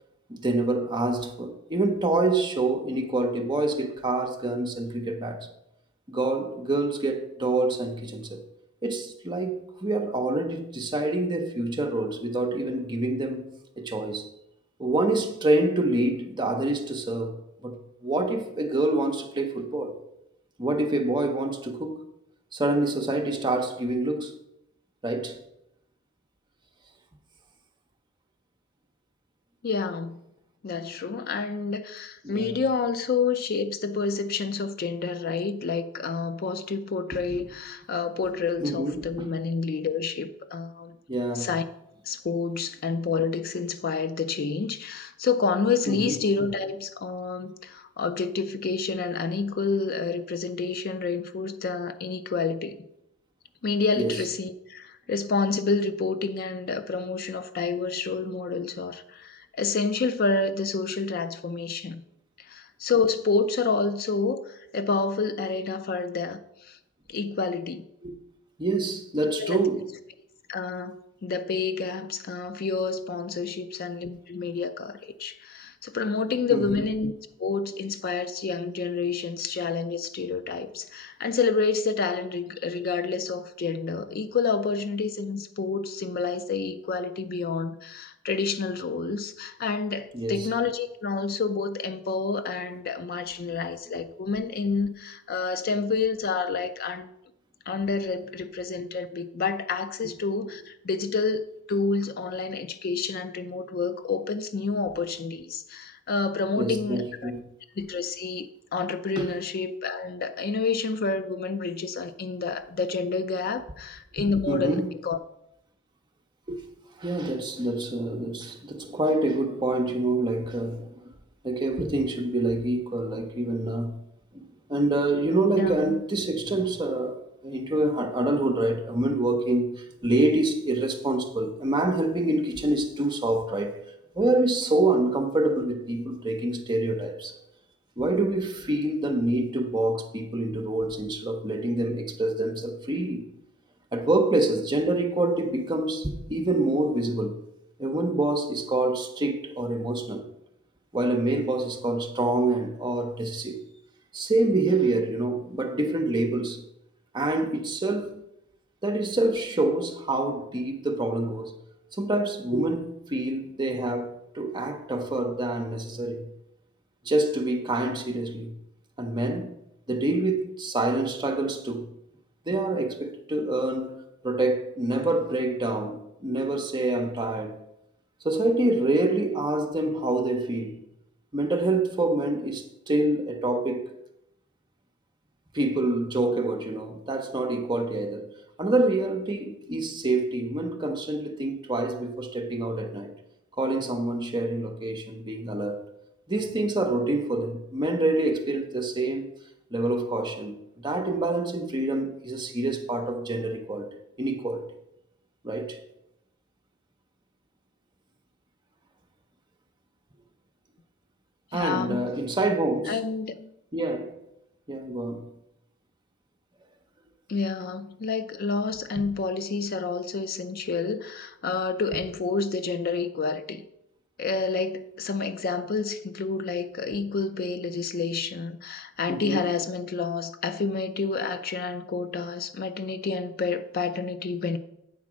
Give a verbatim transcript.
They never asked for. Even toys show inequality. Boys get cars, guns, and cricket bats. Girl, girls get dolls and kitchen set. It's like we are already deciding their future roles without even giving them a choice. One is trained to lead, the other is to serve. But what if a girl wants to play football? What if a boy wants to cook? Suddenly society starts giving looks, right? Yeah, that's true. And media also shapes the perceptions of gender, right? Like uh, positive portray uh, portrayals of the Mm-hmm. women in leadership, um, Yeah. science, sports, and politics inspired the change. So conversely, Mm-hmm. stereotypes on objectification and unequal uh, representation reinforce the inequality. Media Yes. literacy, responsible reporting, and uh, promotion of diverse role models are essential for the social transformation. So, sports are also a powerful arena for the equality. Yes, that's Women athletes true. face uh, the pay gaps, uh, fewer sponsorships, and limited media coverage. So, promoting the women in Mm-hmm. sports inspires young generations, challenges stereotypes, and celebrates the talent reg- regardless of gender. Equal opportunities in sports symbolize the equality beyond traditional roles, and Yes. technology can also both empower and marginalize. Like women in uh, STEM fields are like underrepresented big, but access to digital tools, online education, and remote work opens new opportunities. Uh, Yes, promoting that's true. literacy, entrepreneurship, and innovation for women bridges on- in the, the gender gap in the modern Mm-hmm. economy. Yeah, that's that's uh, that's that's quite a good point. You know, like uh, like everything should be like equal, like even uh, and uh, you know, like Yeah. and this extends uh, into a hu- adulthood, right? A woman working late is irresponsible. A man helping in kitchen is too soft, right? Why are we so uncomfortable with people breaking stereotypes? Why do we feel the need to box people into roles instead of letting them express themselves freely? At workplaces, gender equality becomes even more visible. A woman boss is called strict or emotional, while a male boss is called strong and or decisive. Same behavior, you know, but different labels. And itself that itself shows how deep the problem goes. Sometimes women feel they have to act tougher than necessary just to be kind seriously. And men, they deal with silent struggles too. They are expected to earn, protect, never break down, never say I'm tired. Society rarely asks them how they feel. Mental health for men is still a topic people joke about, you know. That's not equality either. Another reality is safety. Women constantly think twice before stepping out at night, calling someone, sharing location, being alert. These things are routine for them. Men rarely experience the same level of caution. That imbalance in freedom is a serious part of gender equality, inequality, right? And Yeah. uh, inside homes, And yeah, yeah, go on. yeah, like laws and policies are also essential uh, to enforce the gender equality. Uh, like some examples include like equal pay legislation, Mm-hmm. anti-harassment laws, affirmative action and quotas, maternity and pa- paternity benefits.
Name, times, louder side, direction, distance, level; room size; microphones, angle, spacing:
voice 1, 0.3-5.5 6.1-8.4 8.8-13.5 13.8-14.2 14.8-20.0 20.6-22.0 22.5-24.3 25.0-25.4 32.2-32.6 37.3-37.4 38.6-39.3 41.1-41.5 45.9-46.2 54.0-54.2 68.0-68.2 68.6-69.9 76.5-76.8 90.1-90.5 106.6-107.4 109.2-109.3 114.5-114.9 116.5-116.6 117.0-121.0 121.4-124.0 124.3-124.4 124.7-133.7 134.1-137.3 138.0-143.3 143.9-147.4 147.8-150.2 150.9-153.6 154.1-156.6 157.1-158.2 158.8-161.5 161.9-166.2 167.0-168.5 169.0-169.5 169.9-171.9 172.5-174.0 174.2-177.6 178.2-180.8 181.3-183.9 185.5-188.3 188.6-193.1 193.6-195.9 196.3-199.2 199.7-203.9 204.2-204.6 205.4-205.8 211.5-213.0 213.7-214.2 214.7-215.3 229.1-229.4, right 2 dB, 20° right, 0.9 m, -26 dB
voice 2, 29.6-30.2 30.6-40.9 41.3-41.6 42.1-52.8 53.6-62.0 62.5-66.8 67.1-67.8 69.3-69.6 70.5-70.9 71.2-77.1 77.4-97.1 97.7-107.3 107.8-115.2 125.6-126.0 211.5-212.1 212.9-213.5 217.3-223.6 224.2-234.6, left 4 dB, 45° left, 0.4 m, -29 dB
8.5 x 4.2 x 6.1 m
head